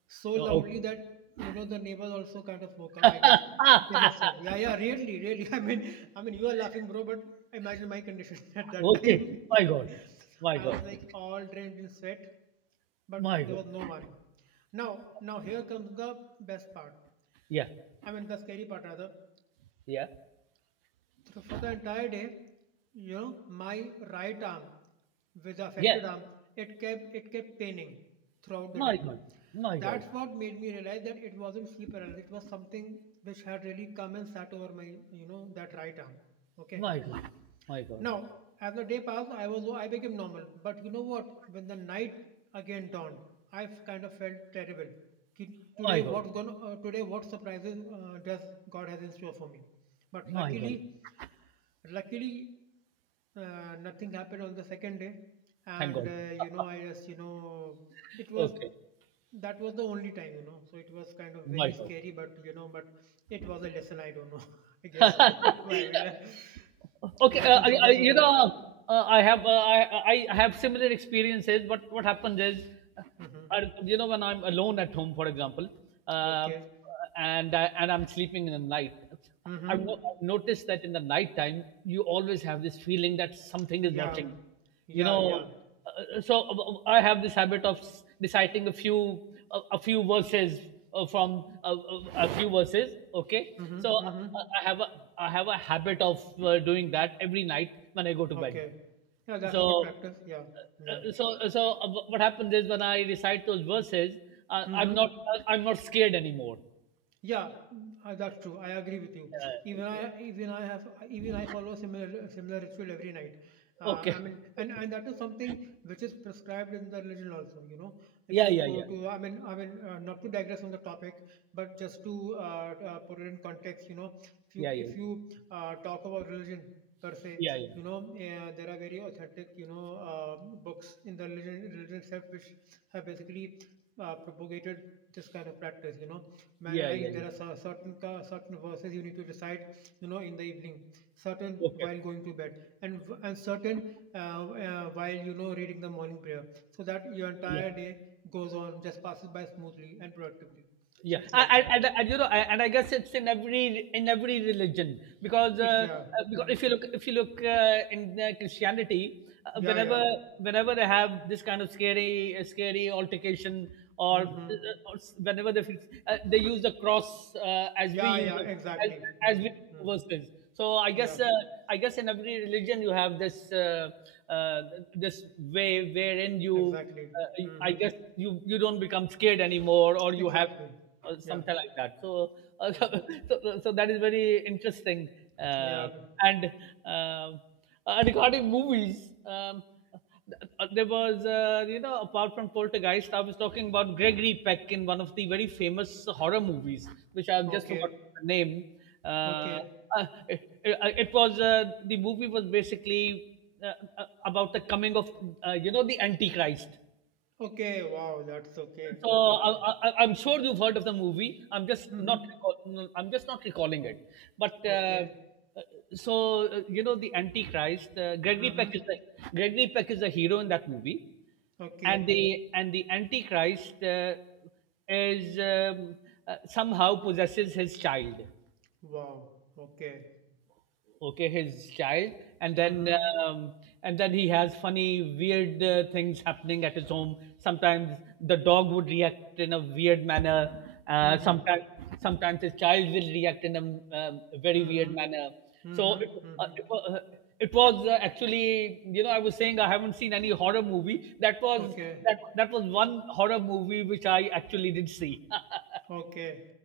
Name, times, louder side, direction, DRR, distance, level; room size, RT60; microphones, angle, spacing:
voice 1, 0.1-1.0 1.4-3.4 3.9-9.4 9.9-10.0 10.3-12.2 13.1-14.2 14.7-17.0 18.1-19.1 21.3-22.4 22.9-24.7 25.3-26.2 26.6-28.0 28.4-29.0 29.5-36.2 36.6-36.8 37.1-37.2 37.7-38.3 38.6-42.2 42.5-43.2 43.5-45.0 45.4-49.6 50.1-50.8 51.2-51.3 51.8-52.5 53.4-55.2 55.7-57.8 58.2-58.6 59.3-62.9 63.3-65.1 65.6-66.7 67.3-68.5 73.2-73.5 76.2-76.7 79.4-79.9 83.8-84.3 84.9-85.5 93.6-94.3 98.3-98.8 99.3-100.5 100.8-101.1 104.7-105.0 107.2-117.9 118.4-126.7 127.0-127.4 127.7-133.5 134.0-134.8 135.1-136.2 136.6-146.5 146.8-148.0 148.2-150.6 151.2-151.7 155.6-156.1 156.3-156.6 159.5-160.1 164.1-164.6 167.9-169.4 169.7-169.9 170.9-171.2 176.5-177.2 177.4-177.8 180.2-180.7 181.2-181.5 182.7-182.8 185.6-186.0 197.5-197.9 199.2-199.7 207.4-209.4 211.9-212.3 214.7-215.1 218.4-218.7 221.6-222.0 228.8-229.3 229.6-230.1 232.6-233.0 241.0-241.4 244.5-245.0 245.6-246.6 251.6-252.0 255.9-256.5, right 10 dB, 25° right, 5 dB, 2.2 m, -39 dB
voice 2, 3.0-4.5 8.8-9.2 9.5-9.9 10.4-10.8 13.2-13.9 17.5-17.7 19.9-20.1 21.5-21.6 25.8-26.0 28.7-29.2 29.5-30.0 36.8-37.2 37.7-38.0 45.8-46.2 50.3-50.7 55.8-56.1 58.0-58.5 61.5-61.9 65.0-66.0 67.0-68.5 68.9-72.6 73.5-75.7 76.1-76.5 76.9-78.9 79.7-84.3 84.9-85.4 85.9-87.9 88.2-89.2 89.5-90.6 90.9-93.5 93.8-94.9 95.2-97.7 97.9-98.6 99.5-99.8 100.9-104.2 104.5-106.6 109.3-109.6 111.2-111.5 113.8-114.2 118.3-118.9 124.6-124.9 127.4-127.7 136.7-137.2 141.6-141.7 147.5-147.6 151.0-155.9 156.1-159.1 159.4-163.7 164.0-168.4 168.8-168.9 169.2-169.5 169.8-170.3 170.6-173.9 174.3-176.7 177.1-180.5 181.0-182.3 182.6-185.1 185.4-185.9 186.2-187.4 187.9-189.0 189.2-189.6 190.3-197.6 198.2-198.6 199.0-199.6 199.9-200.4 200.6-203.2 203.6-206.6 209.0-215.1 215.6-221.0 221.8-224.2 224.9-225.9 226.3-228.2 231.0-232.1 232.4-233.5 233.8-237.1 237.4-245.3 245.8-246.1 246.4-247.0 247.4-251.7 252.0-255.8, right 14 dB, 65° right, 11 dB, 1.3 m, -28 dB
29.0 x 18.5 x 7.5 m, 0.86 s
supercardioid pair, 160°, 32 cm